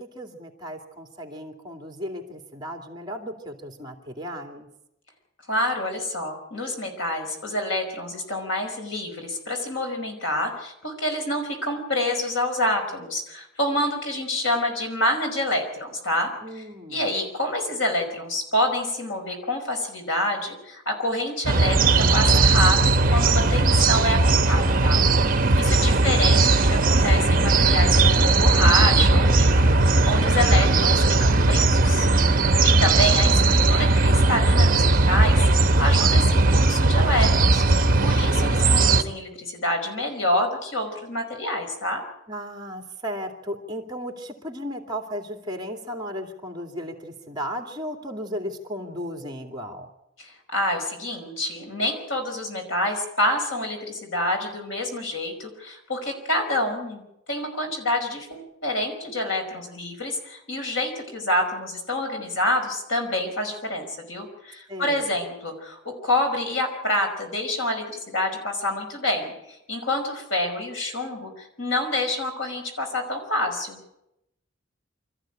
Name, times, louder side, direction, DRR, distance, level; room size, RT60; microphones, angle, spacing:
voice 1, 0.0-4.7 16.4-17.0 25.7-26.1 32.3-33.0 42.3-49.9 64.7-65.1, equal, 20° right, 3 dB, 2.5 m, -35 dB
voice 2, 5.5-24.2 24.4-42.0 50.2-57.0 57.3-73.8, left 1 dB, 75° left, 4 dB, 5.2 m, -27 dB
sound 1, 21.4-39.0, right 2 dB, 45° right, 1.2 m, -18 dB
25.0 x 14.5 x 8.9 m, 0.85 s
head